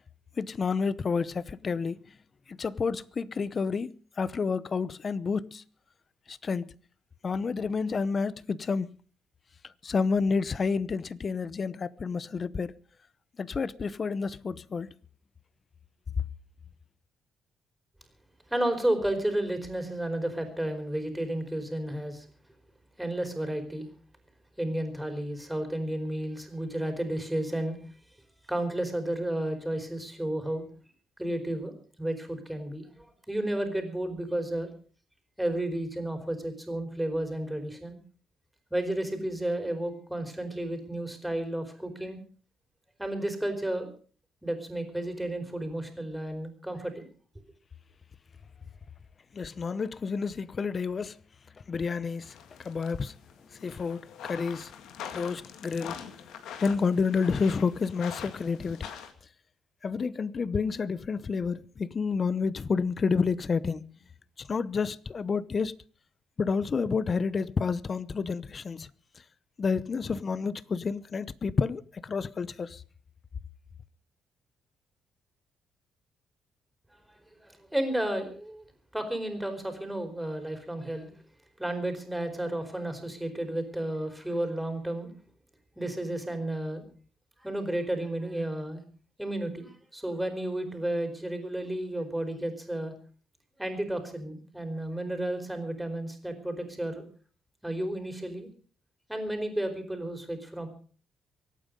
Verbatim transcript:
which non-veg provides effectively. It supports quick recovery after workouts and boosts strength. Non-veg remains unmatched with some someone needs high intensity energy and rapid muscle repair. That's why it's preferred in the sports world. And also, cultural richness is another factor. I mean, vegetarian cuisine has endless variety. Indian thalis, South Indian meals, Gujarati dishes, and countless other uh, choices show how creative veg food can be. You never get bored because uh, every region offers its own flavors and tradition. Veg recipes uh, evoke constantly with new style of cooking. I mean, this culture depths make vegetarian food emotional and comforting. Yes, non-veg cuisine is equally diverse. Biryanis, kebabs, seafood, curries, roast, grill, and continental dishes showcase massive creativity. Every country brings a different flavor, making non-veg food incredibly exciting. It's not just about taste, but also about heritage passed down through generations. The richness of non-veg cuisine connects people across cultures. And uh, talking in terms of you know uh, lifelong health, plant-based diets are often associated with uh, fewer long-term diseases and uh, you know greater immunity. Uh, immunity. So when you eat veg regularly, your body gets uh, antitoxin and uh, minerals and vitamins that protects your uh, you initially. And many pe- people who switch from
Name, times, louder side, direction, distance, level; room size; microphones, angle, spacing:
voice 1, 0.4-2.0 2.5-3.9 4.2-5.6 6.3-6.7 7.2-8.9 9.8-12.7 13.4-14.9 49.3-51.1 51.7-53.1 53.6-54.7 55.1-56.0 56.6-58.9 59.8-63.9 64.4-65.7 66.4-68.9 69.6-72.8, left 5 dB, 40° left, 0.8 m, -29 dB
voice 2, 18.5-22.3 23.0-23.9 24.6-27.8 28.5-30.7 31.2-34.7 35.4-38.0 38.7-42.2 43.0-43.9 44.4-47.1 77.1-78.6 78.9-81.1 81.6-85.1 85.7-86.8 87.4-88.8 89.2-92.9 93.6-97.0 97.6-98.5 99.1-100.7, right 1 dB, 5° right, 4.5 m, -32 dB
sound 1, 52.2-59.1, left 8 dB, 85° left, 1.9 m, -44 dB
24.0 x 9.1 x 5.3 m
cardioid pair, 90°, 0 cm